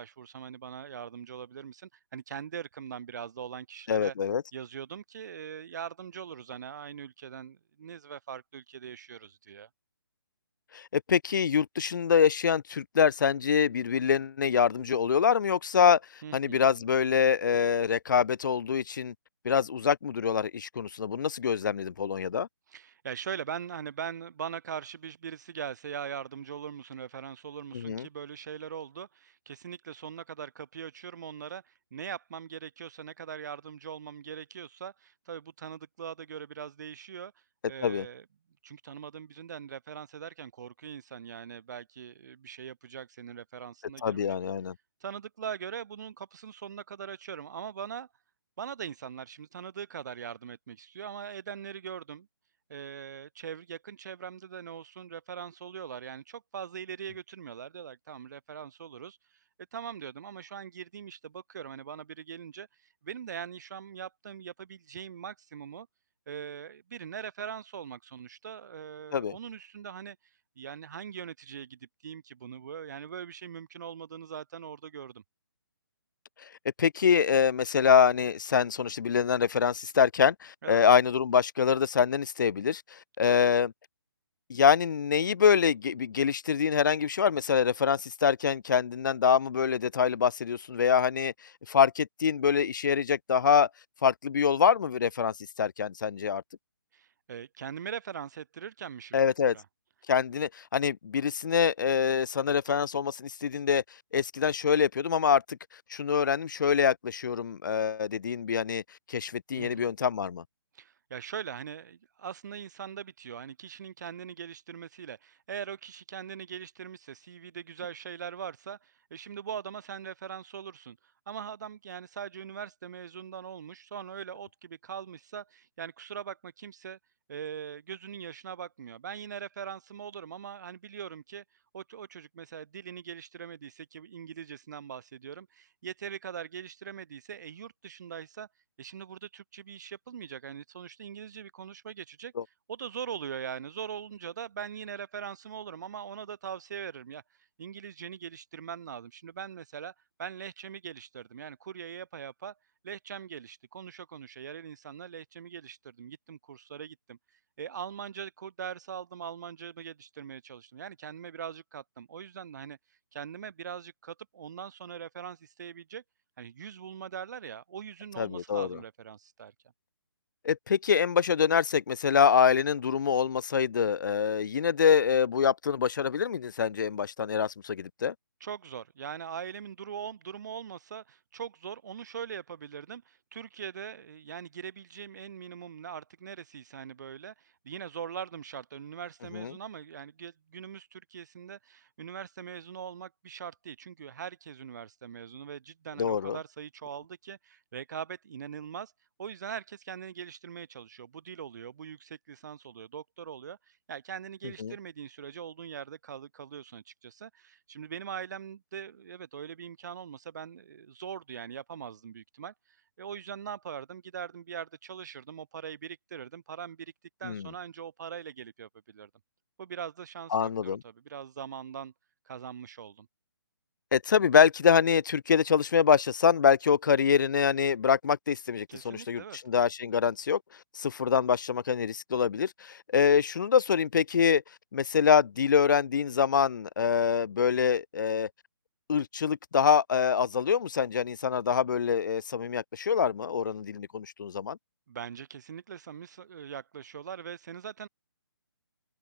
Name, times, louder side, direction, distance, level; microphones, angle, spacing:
voice 1, 0.0-4.1 4.5-9.7 16.2-16.7 22.7-37.3 37.7-38.2 38.6-44.3 45.0-48.1 48.6-52.3 52.7-59.2 59.7-62.7 63.0-65.9 66.3-70.2 70.6-75.2 80.6-80.8 83.3-83.5 96.9-99.2 99.5-99.6 109.6-109.9 110.7-121.0 121.3-127.0 127.3-131.4 131.7-138.5 138.8-142.3 142.7-147.2 147.6-149.9 150.2-152.5 152.8-157.2 157.6-162.8 163.1-166.0 166.4-169.5 178.4-198.9 199.2-212.5 213.0-216.9 217.2-219.1 219.6-220.4 220.6-221.9 222.3-223.1 228.7-229.4 244.9-247.9, right 8 dB, 45° right, 2.6 m, -41 dB
voice 2, 3.9-4.4 10.7-16.0 16.3-19.1 19.4-22.5 27.7-28.0 37.8-38.0 44.0-44.7 69.1-69.4 76.8-83.7 84.5-91.3 91.7-93.7 94.0-96.4 99.1-99.6 100.1-103.8 104.1-105.6 105.9-108.8 109.1-110.4 142.4-142.5 168.2-168.8 170.4-178.1 189.3-189.5 196.0-196.4 204.6-204.7 217.2-217.5 220.3-220.8 223.9-230.4 230.7-234.4 234.7-238.3 238.9-244.6, left 7 dB, 50° left, 1.5 m, -25 dB
figure-of-eight pair, 150°, 13 cm